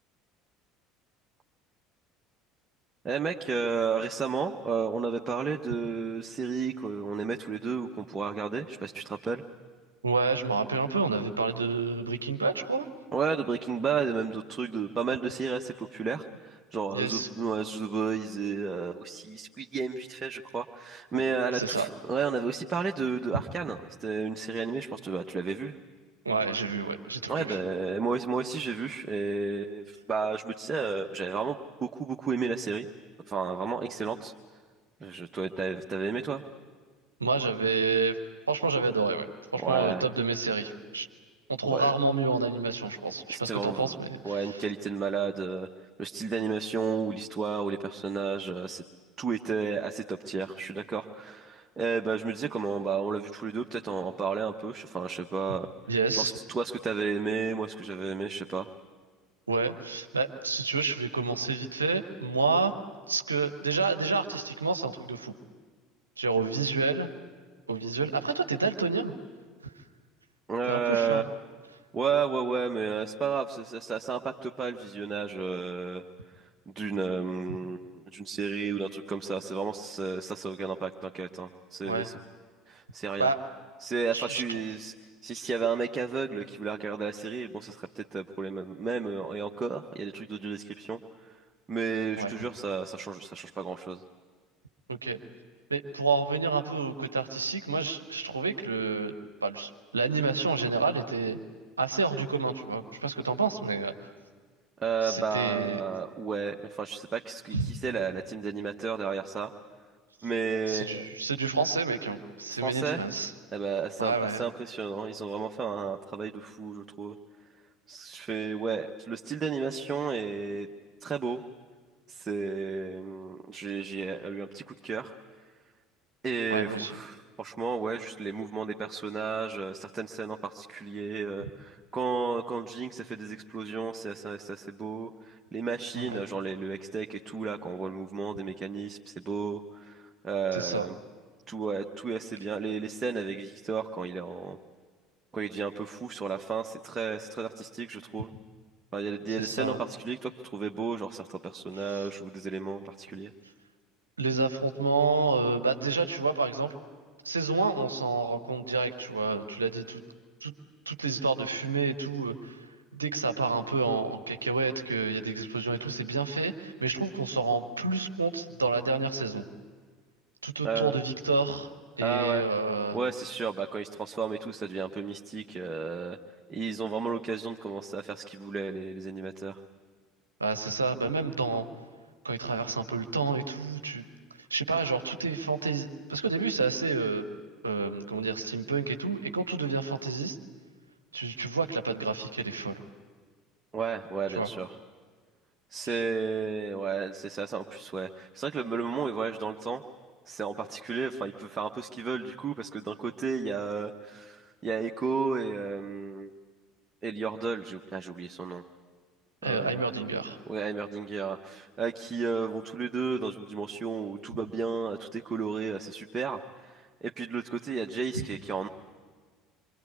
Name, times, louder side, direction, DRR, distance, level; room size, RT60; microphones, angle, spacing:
voice 1, 3.0-9.4 13.1-25.8 27.3-32.9 33.3-34.3 35.0-36.4 39.6-40.0 41.6-41.9 43.3-44.0 44.2-45.7 46.0-48.8 49.2-58.7 70.5-71.3 71.9-76.0 76.3-82.1 82.7-83.3 83.8-84.9 85.2-91.4 91.7-94.0 104.8-109.5 110.2-111.1 112.5-113.0 113.5-117.2 117.9-120.7 121.0-121.4 122.1-125.1 126.2-141.0 141.5-144.6 145.3-148.3 148.9-153.3 170.6-171.0 172.0-172.4 172.9-176.2 176.5-179.6 193.7-194.8 195.7-199.8 200.3-206.3 207.0-208.6 209.4-209.8 210.4-218.7, right 5 dB, 30° right, 3 dB, 1.1 m, -33 dB
voice 2, 10.0-12.9 16.9-17.3 21.1-21.2 21.5-21.9 26.2-27.6 37.2-38.2 38.5-41.1 41.5-44.6 55.9-56.3 59.5-62.7 63.1-65.3 66.2-67.1 67.7-69.1 69.6-69.7 70.7-71.2 81.8-82.1 83.2-83.4 84.1-84.6 92.2-92.3 94.9-95.2 95.7-99.1 99.4-101.4 101.8-103.9 105.0-105.8 107.5-107.7 110.7-113.3 114.0-114.4 126.5-127.0 136.0-136.2 140.5-140.9 149.3-149.8 151.7-152.1 154.2-156.8 157.2-160.0 160.4-160.5 160.9-169.4 170.4-171.7 172.0-173.0 180.4-181.6 182.2-184.0 184.5-187.3 187.6-190.4 191.1-192.8 194.3-194.5 195.8-196.0 209.4-210.4 218.1-218.2, right 4 dB, 85° right, 9 dB, 0.9 m, -29 dB
27.0 x 24.0 x 8.4 m, 1.5 s
figure-of-eight pair, 65°, 0 cm